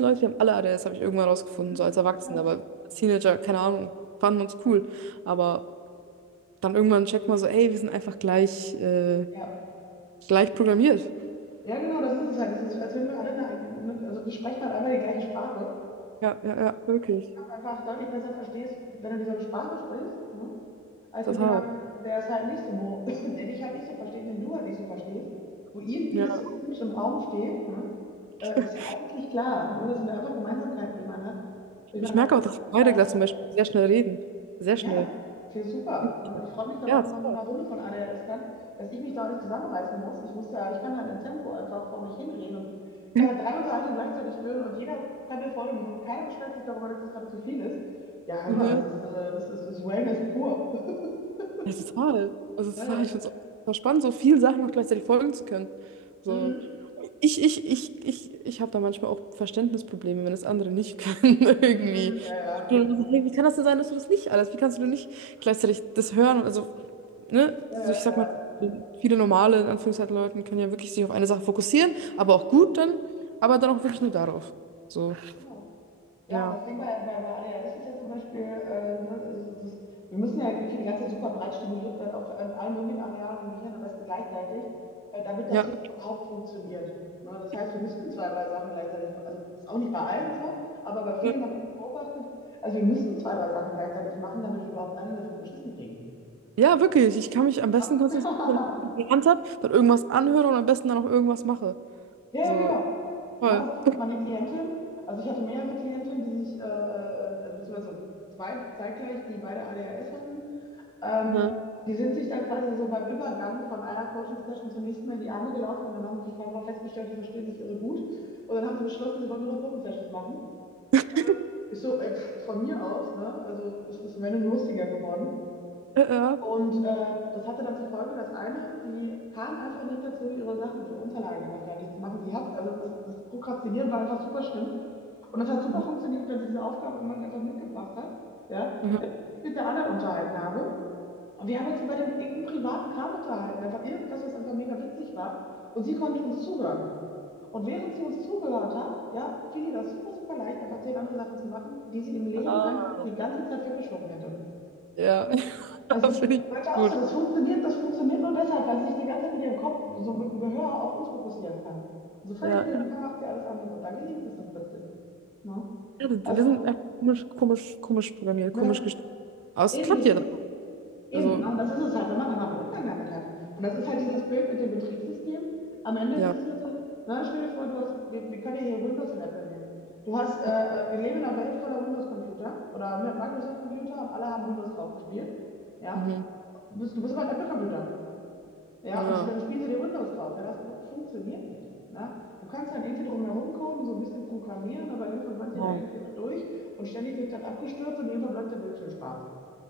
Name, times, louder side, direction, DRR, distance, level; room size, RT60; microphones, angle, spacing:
voice 1, 0.0-2.6 3.0-3.9 4.2-5.6 6.6-9.3 10.3-11.0 16.2-17.2 21.3-21.7 26.1-26.4 28.6-28.9 32.1-32.4 32.7-34.2 34.6-35.1 36.9-37.4 43.1-43.3 48.5-48.8 51.7-53.1 53.7-55.7 56.3-56.5 57.0-58.2 58.4-62.1 62.7-66.7 67.3-67.6 67.9-68.2 68.6-73.0 73.4-74.5 74.9-75.3 76.3-76.6 85.5-85.7 91.2-91.3 96.6-98.6 99.1-101.8 102.5-102.7 103.4-104.0 111.3-111.5 120.9-121.4 126.0-126.4 135.7-135.8 138.8-139.0 152.5-153.1 155.0-155.7 156.0-156.4 156.8-156.9 162.4-162.7 166.0-166.7 167.0-168.8 169.6-169.7 170.0-170.2 171.1-171.4 176.2-176.3 185.9-186.2 188.9-189.3 195.5-195.8, right 8 dB, 75° right, 16 dB, 0.3 m, -23 dB
voice 2, 11.6-15.7 17.5-18.7 19.0-20.5 21.1-21.7 21.9-25.2 25.7-26.3 26.6-27.9 28.4-31.3 31.9-32.3 32.8-33.0 34.7-35.0 35.5-38.4 38.8-42.6 43.2-47.7 48.3-51.1 51.4-51.7 52.7-53.1 56.3-56.6 61.7-62.7 67.7-68.3 75.4-75.6 76.3-79.7 80.1-84.6 85.1-86.8 87.2-89.4 89.6-90.5 90.8-92.3 92.6-96.0 97.8-98.7 102.3-102.8 103.4-104.7 105.1-108.0 108.4-110.4 111.0-111.4 111.9-118.0 118.5-120.4 121.2-121.4 121.7-125.3 126.4-134.7 135.3-138.1 138.5-138.7 139.4-140.7 141.4-145.3 145.7-146.8 147.5-154.3 155.4-155.5 155.9-156.1 156.5-161.8 162.2-164.8 165.4-165.6 166.2-166.6 168.5-168.8 169.7-170.3 171.1-173.2 173.6-175.5 175.8-176.7 177.1-179.7 180.0-185.3 185.8-186.0 186.7-187.8 188.8-190.6 190.9-191.6 191.9-192.1 192.5-196.4 196.8-199.2, left 1 dB, 20° left, -2 dB, 1.9 m, -31 dB
20.5 x 8.0 x 3.6 m, 2.6 s
head